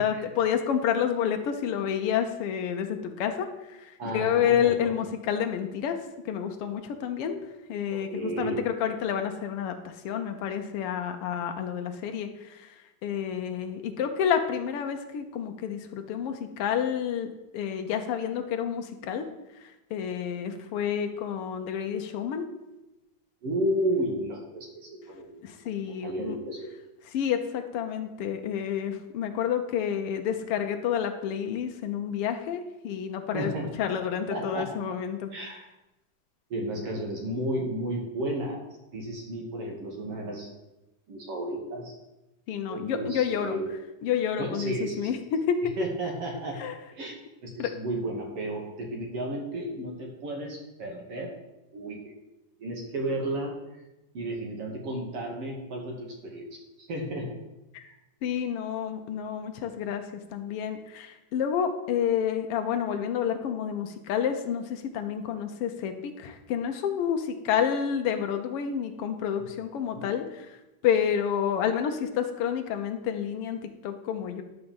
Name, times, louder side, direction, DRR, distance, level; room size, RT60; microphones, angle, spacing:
voice 1, 0.0-6.0 6.2-19.3 19.5-22.5 25.4-26.4 27.0-35.3 42.5-43.6 44.0-45.6 46.6-46.7 47.6-47.7 57.7-57.8 58.2-70.6 70.8-74.4, left 8 dB, 75° left, 6 dB, 1.3 m, -29 dB
voice 2, 4.0-5.0 7.9-8.6 23.4-25.4 25.8-26.7 33.3-33.7 34.3-34.7 35.3-35.6 36.5-38.7 38.9-40.5 41.1-41.9 42.7-43.8 44.4-45.1 45.8-46.6 46.9-47.1 47.4-51.3 51.7-52.1 52.6-53.6 54.1-57.3 57.8-57.9 69.9-70.1, right 1 dB, 60° right, 0 dB, 2.0 m, -33 dB
11.5 x 3.9 x 7.1 m, 0.98 s
omnidirectional pair, 3.4 m